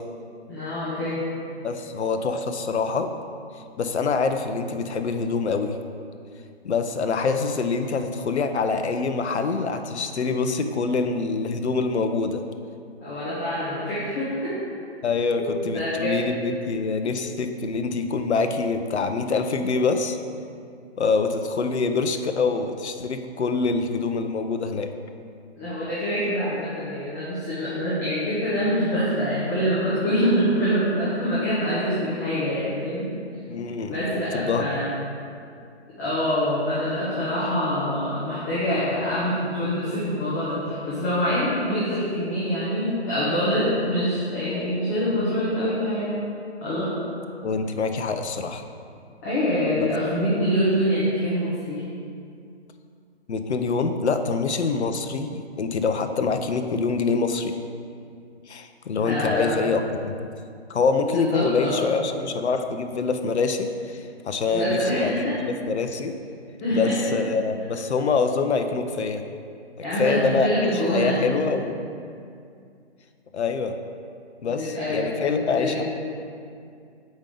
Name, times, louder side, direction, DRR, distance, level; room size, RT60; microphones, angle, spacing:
voice 1, 0.5-1.2 13.0-14.5 15.3-16.2 25.6-33.1 33.9-34.9 36.0-46.2 46.6-46.9 49.2-51.8 59.0-59.6 61.0-61.9 64.5-65.4 66.6-67.1 69.8-71.2 74.5-75.8, equal, 15° left, -12 dB, 1.2 m, -25 dB
voice 2, 1.6-3.1 3.8-5.8 6.6-12.4 15.0-20.2 21.0-24.9 33.5-34.7 47.4-48.6 49.8-49.9 53.3-57.5 58.5-60.2 60.7-66.2 66.7-69.2 70.0-71.8 73.3-73.8 74.4-75.8, left 4 dB, 75° left, 7 dB, 0.7 m, -25 dB
7.2 x 5.2 x 3.8 m, 2.4 s
hypercardioid pair, 160°, 34 cm